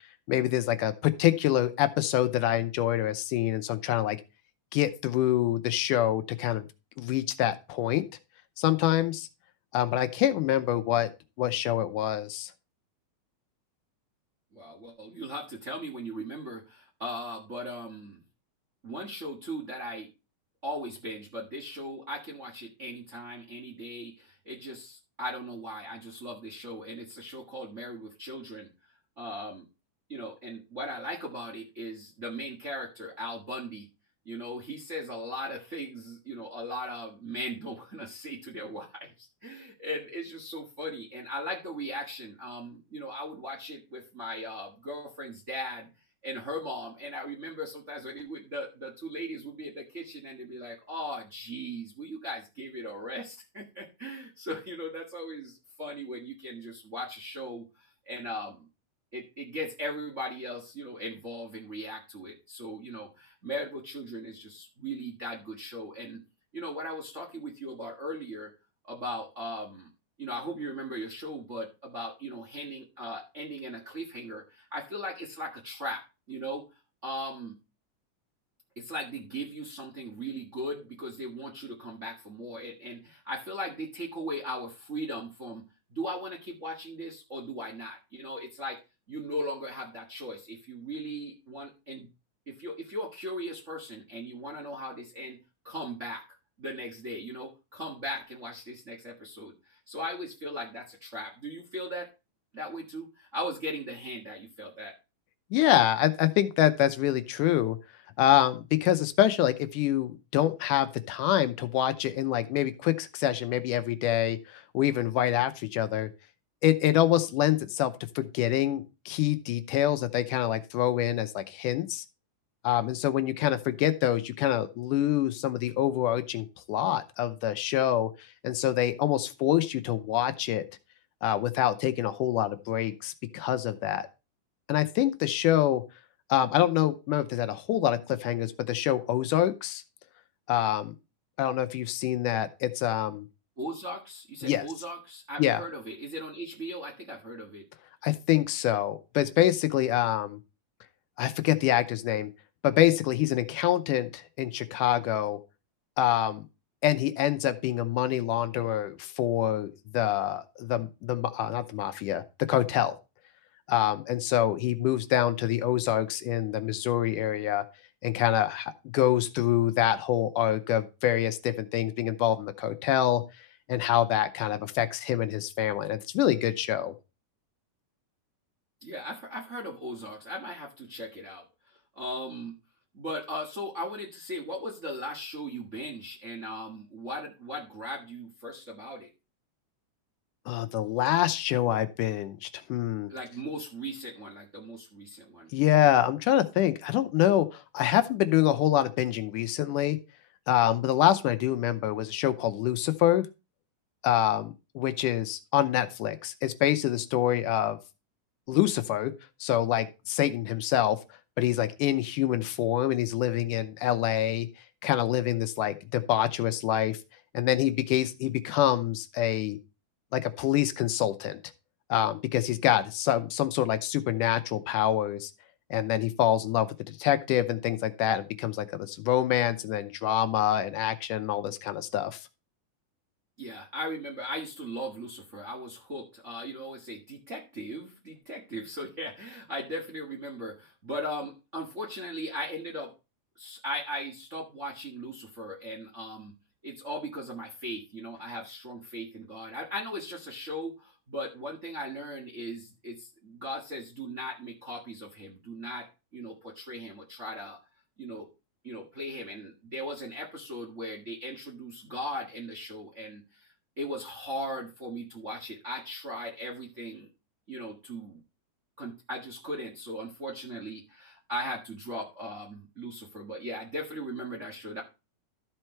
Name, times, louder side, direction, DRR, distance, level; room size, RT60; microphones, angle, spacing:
voice 1, 0.3-4.2 4.7-6.7 7.0-8.1 8.6-9.3 9.7-11.1 11.4-12.5 105.5-107.8 108.2-116.1 116.6-122.1 122.6-128.1 128.4-130.6 131.2-134.1 134.7-135.8 136.3-139.8 140.5-140.9 141.4-143.3 144.4-144.6 145.4-145.6 148.0-150.4 151.2-152.3 152.6-155.4 156.0-156.4 156.8-163.0 163.7-167.6 168.0-173.2 173.7-176.9 190.5-193.1 195.5-200.0 200.5-203.3 204.0-207.8 208.5-209.1 209.4-211.0 211.4-214.5 214.8-217.0 217.3-219.6 220.1-221.4 221.9-225.3 225.7-232.3, left 13 dB, 80° left, 12 dB, 2.2 m, -26 dB
voice 2, 14.5-18.2 18.8-20.1 20.6-28.7 29.2-29.6 30.1-33.9 34.2-45.9 46.2-57.6 58.1-58.7 59.1-66.2 66.5-68.5 68.8-69.9 70.2-76.6 77.0-77.6 78.8-85.6 85.9-88.8 89.1-92.1 92.5-95.4 95.6-96.2 96.6-102.1 102.5-105.0 143.6-147.6 178.8-182.6 182.9-189.1 193.1-195.5 233.4-242.9 243.3-246.4 246.6-257.6 258.0-258.3 258.6-267.1 267.5-268.2 268.8-274.8, equal, 35° right, 1 dB, 1.2 m, -38 dB
13.0 x 4.5 x 4.4 m, 0.28 s
omnidirectional pair, 3.7 m